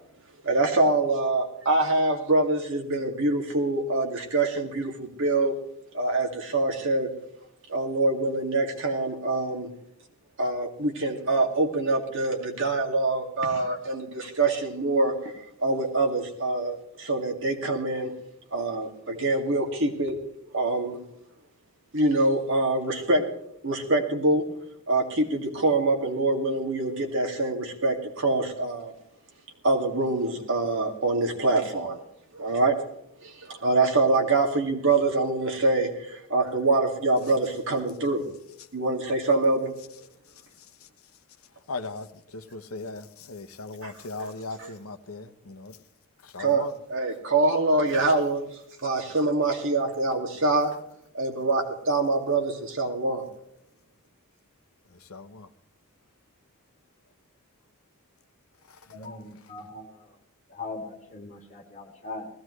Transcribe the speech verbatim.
But that's all uh, I have, brothers. It's been a beautiful uh, discussion, beautiful bill. Uh, as the Sarge said, uh, Lord willing, next time um, uh, we can uh, open up the, the dialogue uh, and the discussion more uh, with others uh, so that they come in. Uh, again, we'll keep it, um, you know, uh, respect, respectable, uh, keep the decorum up, and Lord willing, we'll get that same respect across uh, other rooms uh, on this platform. All right? Uh, that's all I got for you, brothers. I'm going to say uh, the water for y'all brothers for coming through. You want to say something, Elder? I uh, just would say, uh, hey, shalom to all the Yakim out there, you know. Call, hey, call Yahweh, Hashem Mashiach Yahweh Shah, hey, Barak Atah, my brothers, and shalom. Hey, shalom. Um, uh, how about Hashem Mashiach Yahweh Shah?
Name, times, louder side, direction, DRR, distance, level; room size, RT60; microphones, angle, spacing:
voice 1, 0.4-5.5 5.9-7.1 7.7-9.7 10.4-18.1 18.5-20.2 20.5-21.0 21.9-23.3 23.6-24.6 24.9-28.9 29.6-32.0 32.3-32.8 33.2-38.2 38.7-39.7 43.8-43.9 44.2-44.3 44.6-44.7 46.4-48.4 48.8-50.7 51.1-53.3, right 2 dB, 65° right, 2 dB, 2.3 m, -25 dB
voice 2, 41.7-42.1 42.3-45.8 46.3-46.7 55.1-55.5, left 3 dB, 85° left, 9 dB, 1.0 m, -38 dB
voice 3, 58.9-60.1 60.5-62.3, left 3 dB, 35° left, -1 dB, 2.8 m, -40 dB
19.5 x 15.5 x 3.2 m, 0.76 s
head